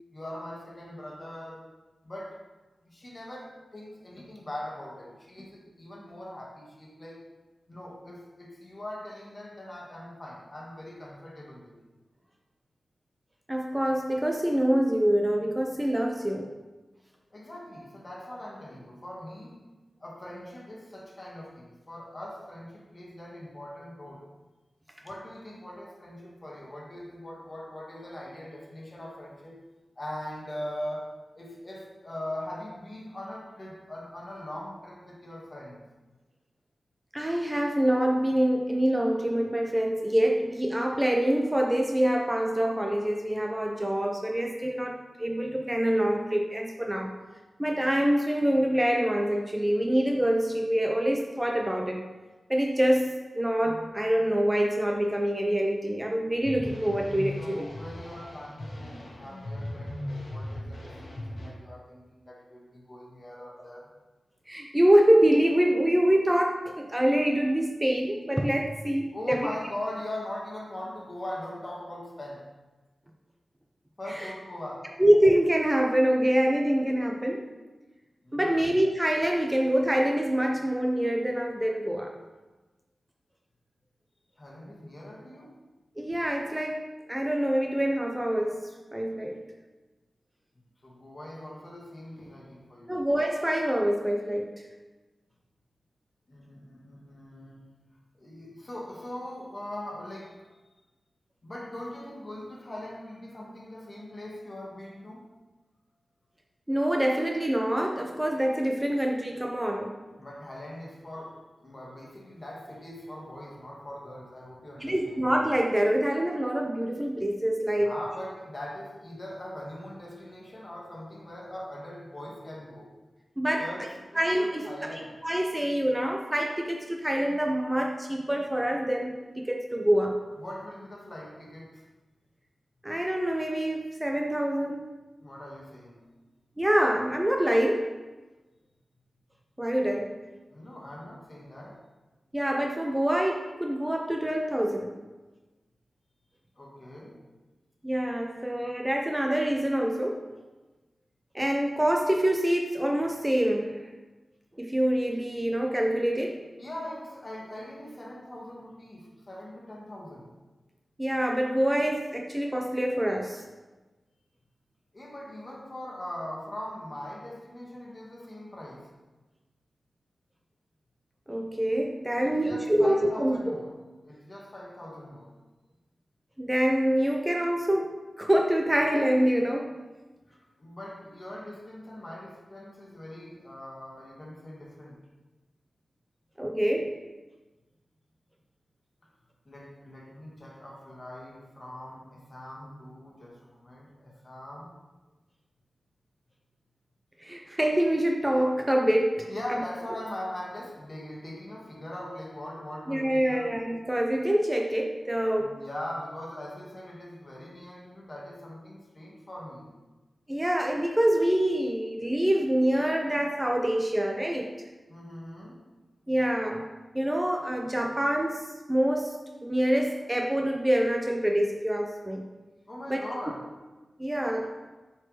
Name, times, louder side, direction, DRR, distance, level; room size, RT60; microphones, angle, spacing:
voice 1, 0.1-1.7 2.0-2.4 2.8-7.2 7.7-11.8 17.3-19.6 20.0-24.3 25.0-29.6 29.9-35.8 57.4-63.9 69.1-72.5 74.0-75.0 78.2-78.6 84.4-85.6 90.5-93.0 96.3-97.7 98.1-100.6 101.4-105.4 110.2-115.2 117.7-122.9 123.6-125.2 130.4-131.8 135.2-136.1 140.5-141.8 146.6-147.2 156.6-160.3 164.9-168.9 172.2-173.8 174.0-175.3 180.3-185.0 189.4-194.7 199.3-203.5 205.4-209.7 214.9-215.7 222.7-223.5, left 1 dB, 40° left, -3 dB, 1.6 m, -41 dB
voice 2, 13.5-16.5 37.1-47.1 47.6-52.0 52.5-57.7 64.5-69.5 74.1-74.3 75.0-77.5 78.3-82.1 86.0-89.4 92.9-94.6 106.7-109.9 114.8-117.9 123.4-123.7 124.2-130.3 132.8-135.0 136.6-137.9 139.6-140.2 142.3-144.9 147.8-150.2 151.3-153.9 154.6-156.4 161.0-163.4 171.3-173.5 176.4-179.8 186.4-186.9 197.2-199.3 202.9-205.6 210.3-214.5 216.1-216.7 216.9-222.2 222.9-223.0 224.0-224.5, right 1 dB, 15° right, 2 dB, 0.5 m, -26 dB
sound 1, 56.4-61.5, left 1 dB, 80° left, 1.4 m, -38 dB
7.5 x 4.5 x 3.2 m, 1.2 s
wide cardioid pair, 70°, 0 cm